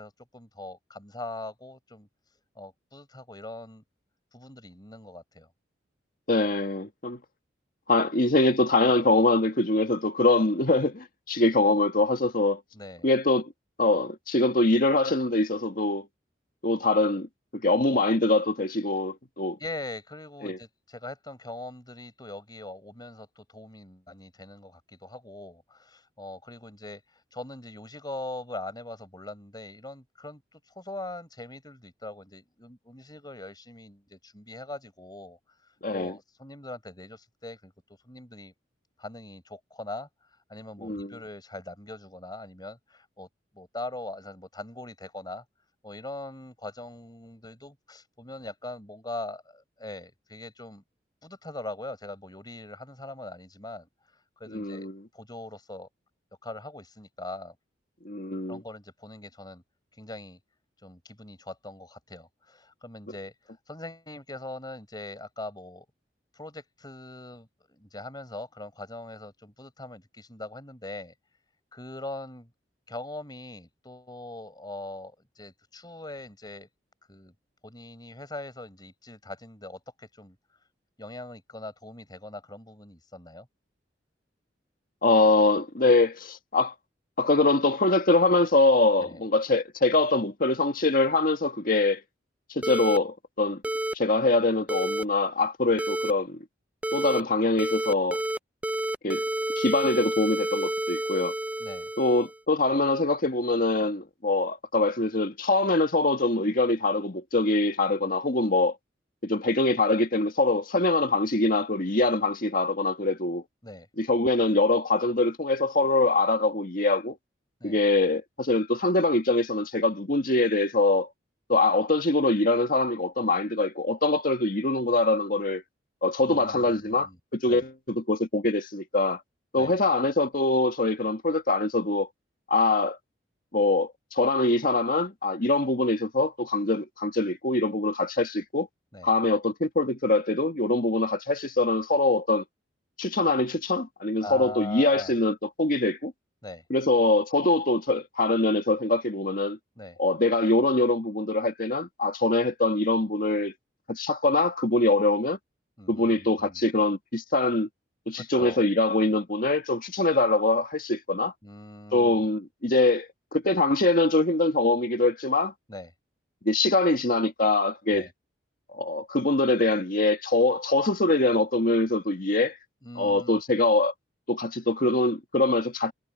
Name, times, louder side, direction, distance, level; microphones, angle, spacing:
voice 1, 0.0-3.8 4.3-5.5 12.7-13.1 19.6-38.5 39.0-43.3 43.5-45.4 45.8-50.8 51.2-54.9 55.1-55.9 56.4-57.6 58.5-59.6 59.9-60.4 60.8-65.9 66.3-71.1 71.7-72.5 72.9-76.7 77.1-77.3 77.6-80.4 81.0-83.5 89.0-89.2 101.6-101.9 113.6-113.9 117.6-117.8 126.3-127.2 127.5-127.6 129.6-129.8 138.9-139.1 144.2-145.2 146.4-146.7 149.8-150.0 154.9-155.0 155.8-156.6 158.1-158.6 161.4-162.3 165.7-165.9 167.9-168.1 172.8-173.4, left 2 dB, 25° left, 5.5 m, -41 dB
voice 2, 6.3-7.2 7.9-12.6 13.0-13.5 13.8-16.1 16.6-17.3 17.5-19.6 20.4-20.6 35.8-36.2 40.8-41.2 54.5-55.0 58.1-58.6 85.0-86.7 87.2-92.0 92.5-93.6 93.9-96.4 96.9-98.2 99.0-99.2 99.6-101.3 102.0-108.7 109.2-113.4 114.0-117.2 117.6-121.1 121.5-125.6 126.0-129.2 129.5-132.1 132.5-133.0 133.5-138.7 139.0-142.4 143.0-146.1 146.7-149.6 150.0-153.5 153.9-155.4 155.9-157.7 158.1-161.3 161.9-165.5 166.4-168.1 168.7-172.6 173.0-173.9 174.3-175.9, left 2 dB, 50° left, 1.8 m, -23 dB
sound 1, 92.6-93.0 93.6-93.9 94.7-95.0 95.8-96.1 96.8-97.2 97.6-98.4 98.6-102.4, right 1 dB, 10° right, 0.3 m, -29 dB
head